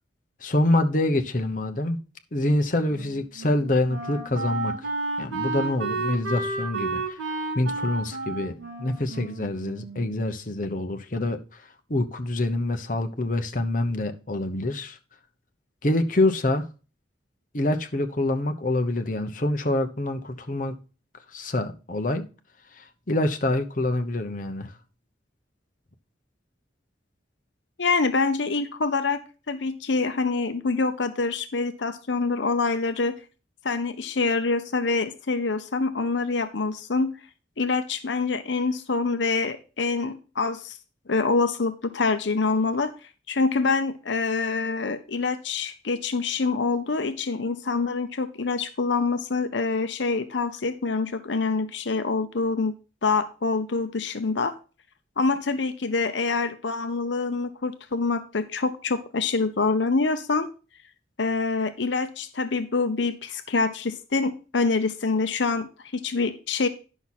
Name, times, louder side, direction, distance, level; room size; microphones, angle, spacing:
voice 1, 0.4-2.0 2.3-4.9 5.2-7.2 7.5-15.0 15.8-16.6 17.5-20.8 21.3-22.3 22.7-24.7, left 1 dB, 45° left, 1.0 m, -26 dB
Wind instrument woodwind instrument, 2.9-10.2, right 3 dB, 70° right, 3.6 m, -32 dB
voice 2, 27.8-29.2 29.5-33.1 33.6-37.1 37.6-40.8 41.1-42.9 43.3-52.7 53.0-54.5 55.2-60.5 61.2-66.7, left 4 dB, 75° left, 0.8 m, -26 dB
10.0 x 6.0 x 4.1 m
head